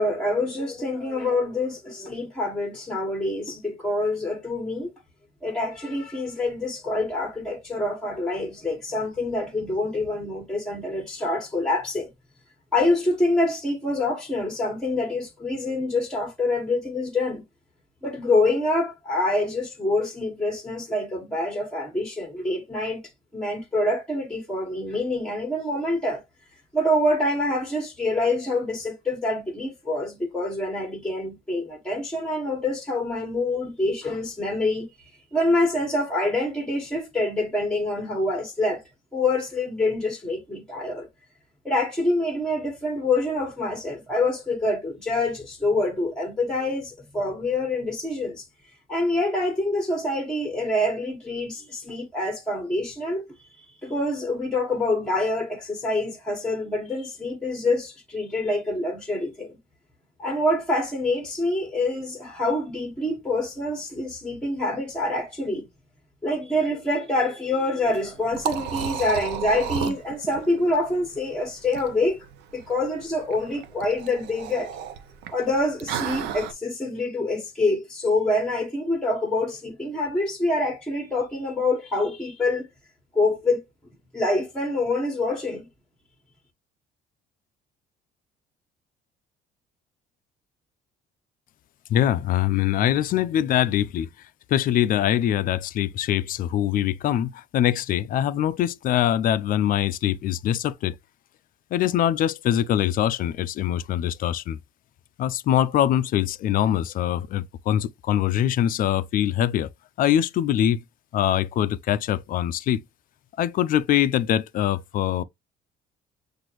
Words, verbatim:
Uh, I was just thinking about this sleep habits nowadays because uh, to me, it actually feels like this quiet architecture of our lives, like something that we don't even notice until it starts collapsing. I used to think that sleep was optional, something that you squeeze in just after everything is done. But growing up, I just wore sleeplessness like a badge of ambition. Late night meant productivity for me, meaning, and even momentum. But over time, I have just realized how deceptive that belief was because when I began paying attention, I noticed how my mood, patience, memory, even my sense of identity shifted depending on how I slept. Poor sleep didn't just make me tired. It actually made me a different version of myself. I was quicker to judge, slower to empathize, foggier in decisions. And yet, I think the society rarely treats sleep as foundational because we talk about diet, exercise, hustle, but then sleep is just treated like a luxury thing. And what fascinates me is how deeply personal sl- sleeping habits are actually. Like they reflect our fears, our responsibilities, our anxieties, and some people often say uh, stay awake because it's the only quiet that they get. Others sleep excessively to escape. So when I think we talk about sleeping habits, we are actually talking about how people cope with life when no one is watching. Yeah, I mean, I resonate with that deeply, especially the idea that sleep shapes who we become the next day. I have noticed uh, that when my sleep is disrupted, it is not just physical exhaustion, it's emotional distortion. A small problem feels enormous, uh, uh, con- conversations uh, feel heavier. I used to believe uh, I could catch up on sleep. I could repay the debt of uh,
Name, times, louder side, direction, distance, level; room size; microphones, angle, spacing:
voice 1, 0.0-4.9 5.4-12.1 12.7-17.4 18.0-23.0 23.3-26.2 26.7-34.9 35.3-38.8 39.1-41.1 41.6-48.4 48.9-53.3 53.8-59.6 60.2-65.7 66.2-72.3 72.5-74.7 75.3-82.7 83.1-83.6 84.1-85.7, left 2 dB, 5° left, 1.4 m, -26 dB
Liquid, 67.8-76.5, right 9 dB, 85° right, 0.6 m, -34 dB
voice 2, 91.9-94.1 94.5-101.0 101.7-104.6 105.2-109.7 110.0-110.8 111.1-112.8 113.4-115.2, left 11 dB, 55° left, 0.4 m, -23 dB
6.1 x 2.6 x 3.0 m
cardioid pair, 110°, 17 cm